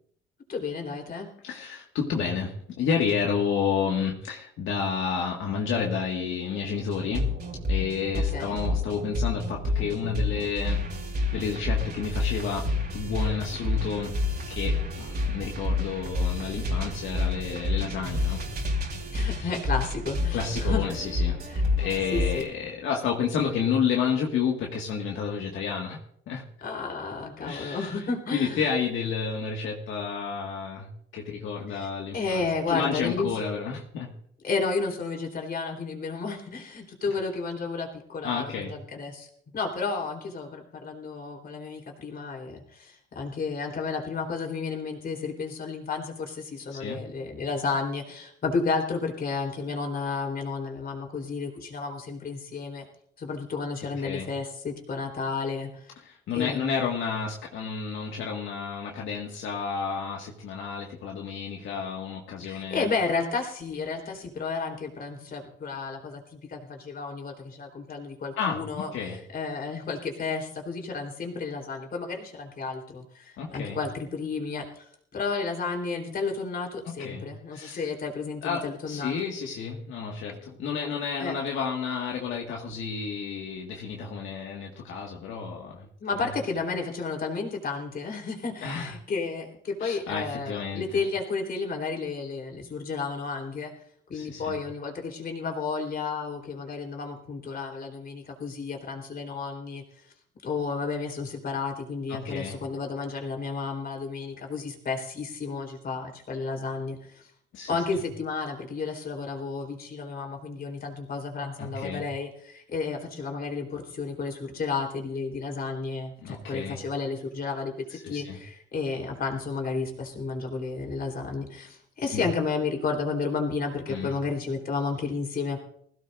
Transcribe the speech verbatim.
Tutto bene dai, te? Tutto bene. Ieri ero, mhmm, da a mangiare dai miei genitori e Okay. stavamo stavo pensando al fatto che una delle delle ricette che mi faceva più buono in assoluto, che, mhmm, mi ricordo dall'infanzia, era le le lasagne, no? Classico. Classicone, sì, sì. Sì, sì. Ehm, no, stavo pensando che non le mangio più perché son diventato vegetariano. Ah, cavolo. Quindi te hai del una ricetta che ti ricorda l'infanzia? Eh, Che guarda mangi nell'inf ancora però? eh no, io non sono vegetariana, quindi bene o male tutto quello che mangiavo da Ah, piccola lo mangio okay. anche adesso. No, però anch'io stavo par parlando con la mia amica prima e anche anche a me la prima cosa che mi viene in mente se ripenso all'infanzia forse sì, sono Sì? le le le lasagne, ma più che altro perché anche mia nonna mia nonna, mia mamma così, le cucinavamo sempre insieme, soprattutto quando c'eran delle Okay. feste tipo a Natale. Non è non E era una sc non non c'era una una cadenza settimanale, tipo la domenica, Eh beh, in un'occasione realtà sì, in realtà sì, però era anche il pranz cioè proprio la la cosa tipica che faceva ogni volta che c'era il compleanno di ah, qualcuno, okay, ehm, qualche festa, così c'eran sempre le lasagne. Poi magari c'era anche altro, anche qua okay, altri primi, eh, però le lasagne, il vitello tonnato okay. sempre. Non so se te hai presente il vitello Ah, sì, tonnato. sì, sì. No, no, certo. Non è non è non Eh. aveva una regolarità così definita come ne nel tuo caso, però Ma a parte che da me ne facevano talmente tante che che poi, Ah, ehm, le effettivamente. teglie alcune teglie magari le le le surgelavano anche, Sì, quindi sì. poi ogni volta che ci veniva voglia o che magari andavamo appunto la la domenica così a pranzo dai nonni o vabbè, i miei son separati, quindi anche adesso Okay. quando vado a mangiare da mia mamma la domenica, così spessissimo ci fa ci fa le lasagne. O Sì, anche in sì. settimana, perché io adesso lavoravo vicino a mia mamma, quindi ogni tanto in pausa pranzo andavo da Okay, lei e faceva magari le porzioni quelle surgelate di di lasagne, cioè quelle che okay. faceva lei le surgelava dei Sì, pezzettini sì. e a pranzo magari spesso mi mangiavo le le lasagne. E sì, anche a Mh. me mi ricorda quando ero bambina, perché poi Mh. magari ci mettevamo anche lì insieme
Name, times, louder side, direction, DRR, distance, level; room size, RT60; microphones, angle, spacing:
voice 1, 0.5-1.3 8.3-8.6 19.1-20.8 21.5-21.7 22.1-22.5 26.6-28.7 31.7-31.9 32.1-33.3 34.4-39.3 39.5-52.8 53.2-55.9 56.3-56.9 62.4-68.9 69.3-74.8 75.1-79.1 81.2-81.4 86.0-93.7 94.1-99.8 100.4-107.3 107.7-125.6, left 4 dB, 50° left, 2 dB, 3.8 m, -32 dB
voice 2, 1.4-7.3 7.7-10.8 11.3-14.2 14.5-18.5 19.4-19.5 20.3-21.4 21.8-26.4 27.4-28.0 28.3-34.1 38.2-38.7 46.7-47.0 54.0-54.3 56.0-62.9 68.4-69.2 73.4-73.8 76.9-77.8 78.4-85.9 86.2-86.3 88.6-89.0 89.8-91.0 94.1-94.6 102.1-102.6 107.5-107.7 111.6-112.1 116.2-116.8 117.9-118.4 122.1-122.2 123.9-124.1, left 6 dB, 80° left, -1 dB, 1.9 m, -31 dB
sound 1, 6.9-22.4, left 2 dB, 55° right, 4.2 m, -29 dB
20.5 x 16.5 x 2.6 m, 0.67 s
cardioid pair, 90°, 20 cm